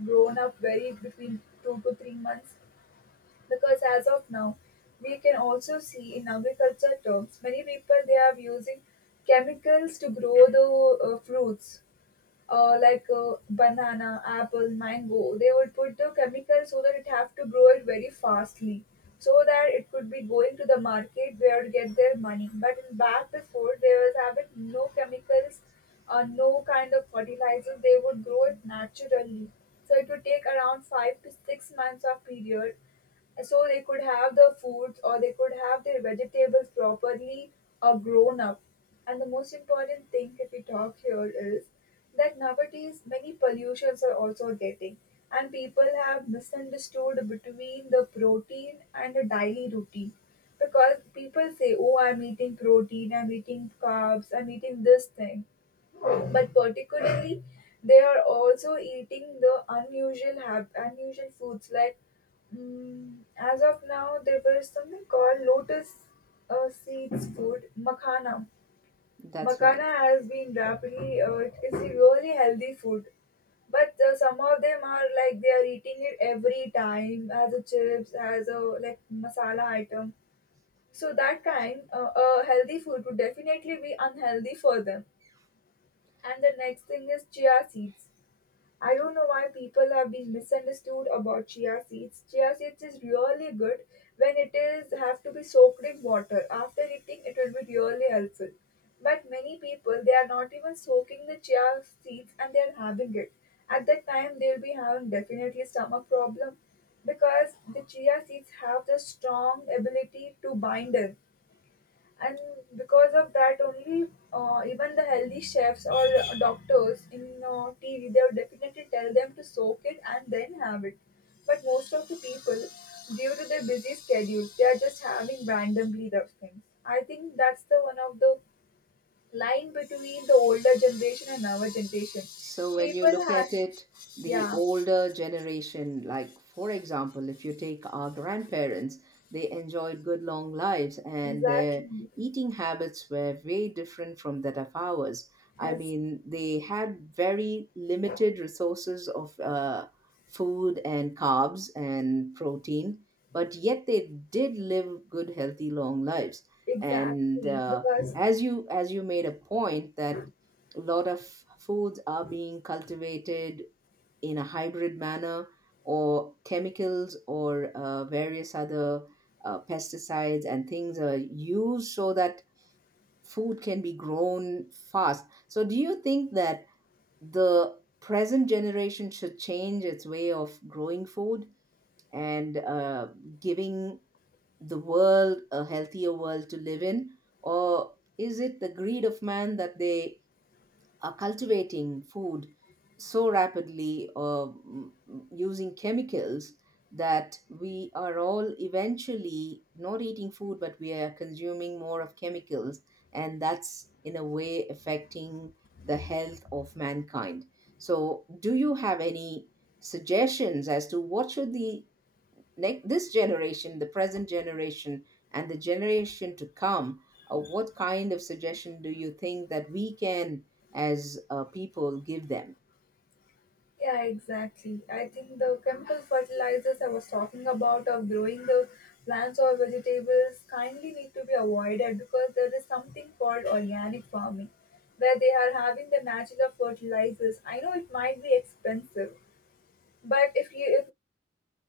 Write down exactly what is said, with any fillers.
grown up very between two to three months, because as of now we can also see in agriculture terms many people they are using chemicals to grow the uh, fruits, uh, like uh, banana, apple, mango. They would put the chemical so that it have to grow it very fastly, so that it could be going to the market where to get their money. But in back before, they was having no chemicals, uh, no kind of fertilizer. They would grow it naturally. So it would take around five to six months of period, so they could have the foods or they could have their vegetables properly uh, grown up. And the most important thing if we talk here is that nowadays many pollutions are also getting, and people have misunderstood between the protein and the daily routine, because people say, oh, I'm eating protein, I'm eating carbs, I'm eating this thing, but particularly they are also eating the unusual hab- unusual foods like, mm, as of now there was something called lotus uh, seeds food, makhana. That's right. Makhana has been rapidly, uh, it is a really healthy food, but uh, some of them are like they are eating it every time as a chips, as a like masala item. So that kind, uh, a healthy food would definitely be unhealthy for them. And the next thing is chia seeds. I don't know why people have been misunderstood about chia seeds. Chia seeds is really good when it is have to be soaked in water. After eating, it will be really helpful. But many people they are not even soaking the chia seeds and they are having it. At that time, they will be having definitely stomach problem, because the chia seeds have the strong ability to bind in, and because of that only, uh, even the healthy chefs or doctors in uh, T V they would definitely tell them to soak it and then have it. But most of the people, due to their busy schedules, they are just having randomly those things. I think that's the one of the line between the older generation and our generation. So when you People look have, at it, the yeah, older generation, like for example, if you take our grandparents, they enjoyed good long lives and their exactly, eating habits were very different from that of ours. I yes, mean, they had very limited resources of uh, food and carbs and protein, but yet they did live good, healthy, long lives. And exactly, uh, because as you as you made a point that a lot of foods are being cultivated in a hybrid manner, or chemicals or uh, various other uh, pesticides and things are used so that food can be grown fast. So do you think that the present generation should change its way of growing food and uh, giving the world a healthier world to live in? Or is it the greed of man that they are cultivating food so rapidly or mm, using chemicals that we are all eventually not eating food but we are consuming more of chemicals, and that's in a way affecting the health of mankind? So do you have any suggestions as to what should the next this generation, the present generation, and the generation to come, uh, what kind of suggestion do you think that we can as uh, people give them? yeah, exactly. I think the chemical fertilizers I was talking about of growing the plants or vegetables kindly need to be avoided, because there is something called organic farming where they are having the natural fertilizers. I know it might be expensive, but if you if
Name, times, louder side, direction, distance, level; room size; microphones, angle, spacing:
voice 1, 0.0-2.4 3.5-4.5 5.0-8.8 9.3-11.8 12.5-18.8 19.2-25.5 26.1-29.5 29.9-31.1 31.5-32.7 33.4-37.5 37.8-38.6 39.1-41.6 42.1-45.0 45.3-50.1 50.6-55.4 55.9-57.4 57.8-61.9 62.5-65.8 66.5-68.4 69.4-73.0 73.7-80.1 81.0-85.0 86.2-87.9 88.8-93.8 94.2-98.5 99.0-103.3 103.7-106.5 107.0-111.1 112.2-120.9 121.5-126.3 126.8-128.4 129.3-133.5 134.2-134.6 141.2-142.1 145.6-145.8 148.1-148.2 156.7-158.2 160.1-160.2 223.8-228.7 229.1-234.5 235.0-239.1 240.0-240.9, left 4 dB, 50° left, 0.5 m, -26 dB
voice 2, 69.2-69.8 132.4-133.7 134.2-139.0 139.3-141.9 142.2-145.3 145.6-149.9 150.3-153.0 153.3-156.4 156.8-157.8 158.1-160.2 160.7-161.4 161.7-163.7 164.2-165.5 165.9-169.1 169.4-172.4 173.3-176.6 177.2-181.5 182.1-184.0 184.6-187.2 187.4-190.1 191.0-192.5 193.0-196.5 196.9-202.8 203.1-205.5 205.8-207.5 207.8-209.4 209.8-211.8 212.6-215.0 215.3-217.0 217.3-220.4 220.7-222.5, right 2 dB, 20° right, 0.5 m, -30 dB
4.0 x 2.3 x 2.6 m
head